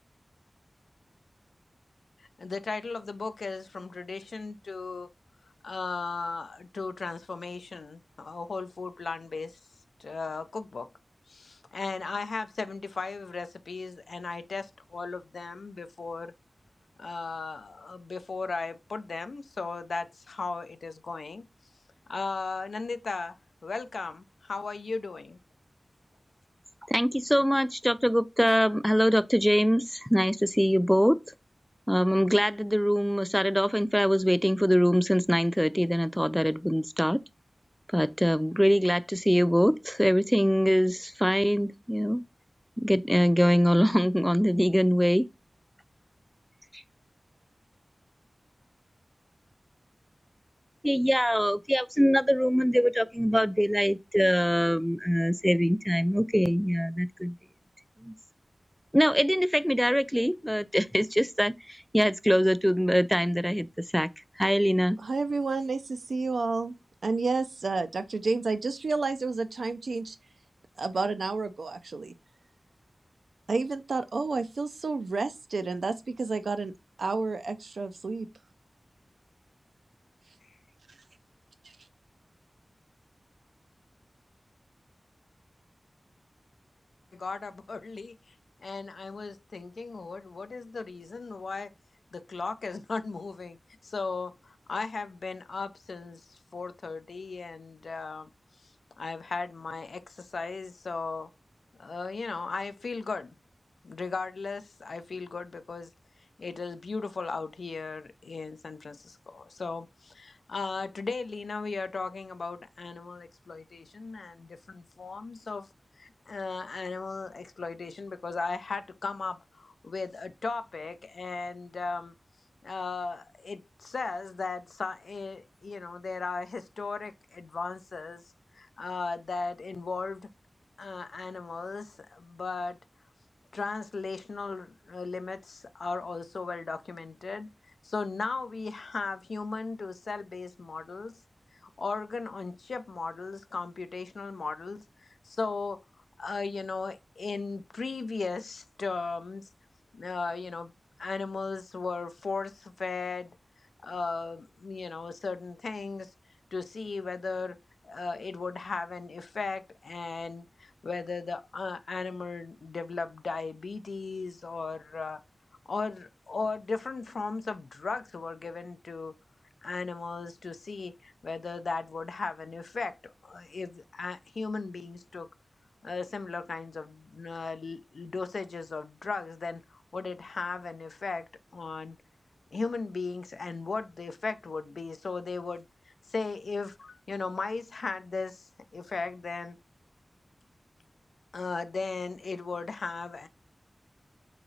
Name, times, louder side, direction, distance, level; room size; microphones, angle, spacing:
voice 1, 2.4-5.1 5.6-9.6 10.0-10.9 11.3-16.3 17.0-21.4 22.1-23.4 23.6-25.4 87.1-88.3 88.6-91.7 92.1-98.3 99.0-101.3 101.8-103.3 103.8-105.9 106.4-115.7 116.0-122.1 122.6-128.2 128.5-130.3 130.8-132.8 133.5-137.5 137.8-141.2 141.5-145.8 146.2-149.5 149.9-150.7 151.0-153.4 153.8-156.1 156.5-165.2 165.7-169.2 169.6-175.3 175.8-182.0 182.5-189.6 191.3-193.3, left 4 dB, 90° left, 0.4 m, -36 dB
voice 2, 26.9-31.2 31.9-37.2 37.9-42.2 42.8-45.3 50.8-57.4 58.0-58.1 58.9-63.7 63.9-64.1 64.4-65.0, equal, ahead, 0.3 m, -24 dB
voice 3, 65.0-66.7 67.0-70.2 70.8-72.1 73.5-76.7 77.0-78.3, right 3 dB, 90° right, 0.4 m, -30 dB
3.9 x 3.0 x 3.9 m
wide cardioid pair, 50°, 0 cm